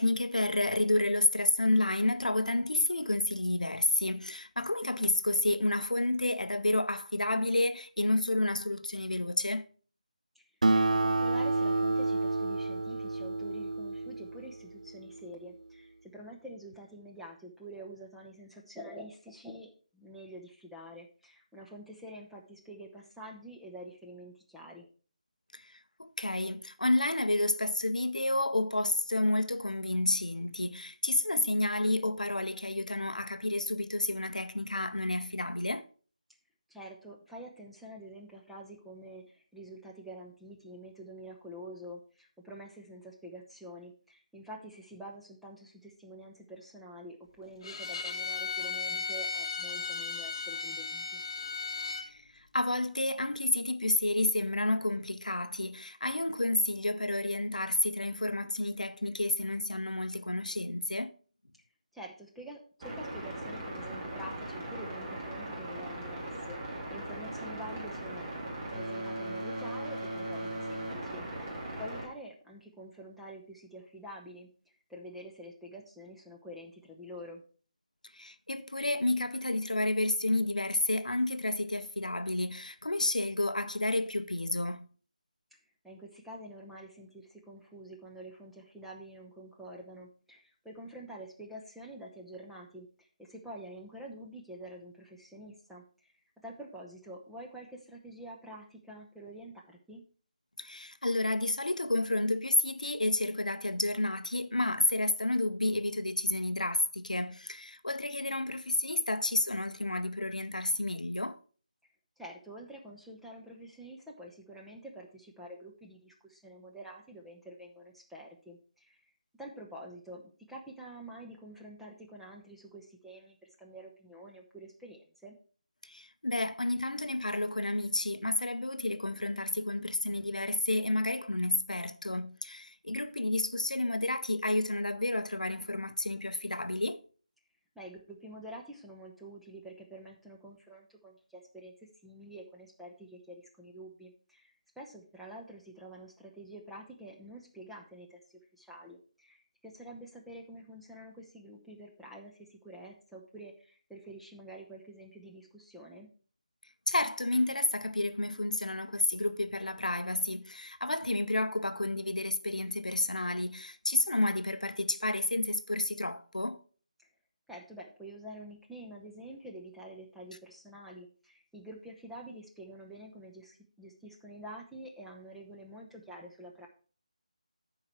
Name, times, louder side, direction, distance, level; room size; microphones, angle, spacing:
voice 1, 0.0-9.6 25.5-35.9 51.9-61.1 78.1-84.9 100.6-111.4 125.8-137.0 156.9-166.6, left 2 dB, 90° left, 0.7 m, -30 dB
Acoustic guitar, 10.6-15.5, right 2 dB, 70° right, 0.5 m, -30 dB
voice 2, 10.7-24.9 36.7-51.2 61.9-68.2 68.7-74.5 74.9-77.4 85.8-96.1 96.4-100.0 112.2-119.0 119.4-125.3 137.7-141.7 142.0-148.2 148.5-156.1 167.0-167.1 167.5-176.7, right 1 dB, ahead, 0.9 m, -47 dB
Bowed string instrument, 47.6-52.1, left 5 dB, 45° left, 1.1 m, -35 dB
sound 1, 62.8-72.1, right 1 dB, 25° right, 2.2 m, -38 dB
10.5 x 4.6 x 4.5 m
figure-of-eight pair, 160°, 4 cm